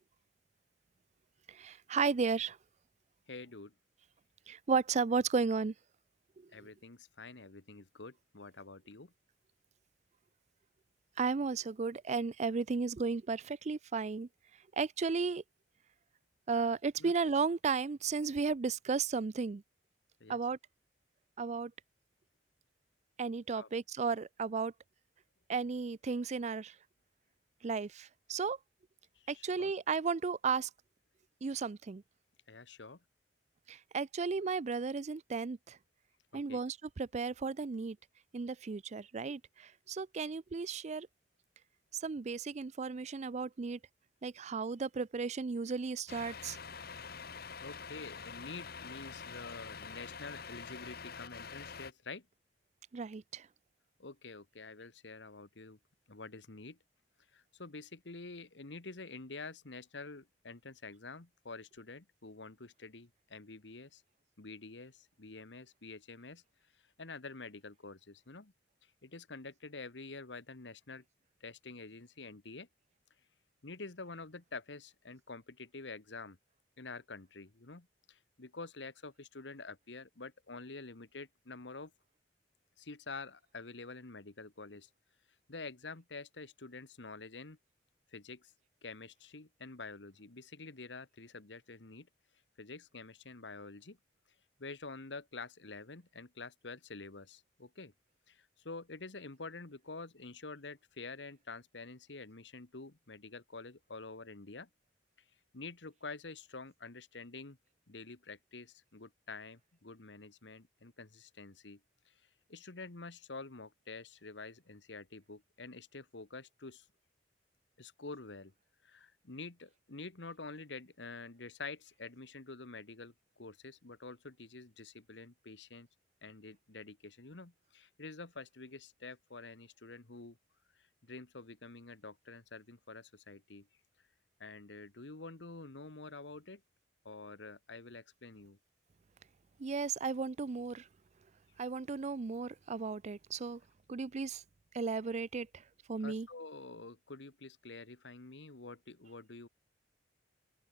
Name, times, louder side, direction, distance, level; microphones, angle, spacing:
voice 1, 1.5-2.6 4.5-5.7 6.4-6.5 11.2-14.3 14.7-15.4 16.5-19.6 20.3-20.6 21.4-21.7 23.2-24.7 25.5-26.8 27.6-28.6 29.3-30.7 31.4-32.0 33.7-35.8 36.3-38.0 38.3-41.1 42.0-43.8 44.2-46.6 52.9-53.5 139.6-140.9 141.6-143.6 143.9-144.4 144.7-145.5 145.9-146.3, right 5 dB, 40° right, 0.4 m, -34 dB
voice 2, 3.3-3.7 6.5-9.1 17.0-17.1 20.2-20.4 23.5-23.7 29.1-29.7 32.5-33.0 36.3-36.6 47.6-52.3 54.0-55.8 56.1-56.8 57.3-64.0 64.4-66.4 67.0-68.5 68.8-71.0 71.4-72.7 73.6-76.4 76.8-81.9 82.8-84.9 85.5-87.6 88.1-88.5 88.8-92.1 92.6-94.0 94.6-97.9 98.3-104.7 105.5-107.6 107.9-111.8 112.0-112.1 112.5-116.9 117.8-118.5 118.8-125.9 126.2-130.4 131.0-133.7 134.4-136.6 137.0-138.6 146.0-149.5, left 3 dB, 85° left, 1.6 m, -48 dB
Truck, 46.1-51.9, left 5 dB, 60° left, 2.1 m, -46 dB
head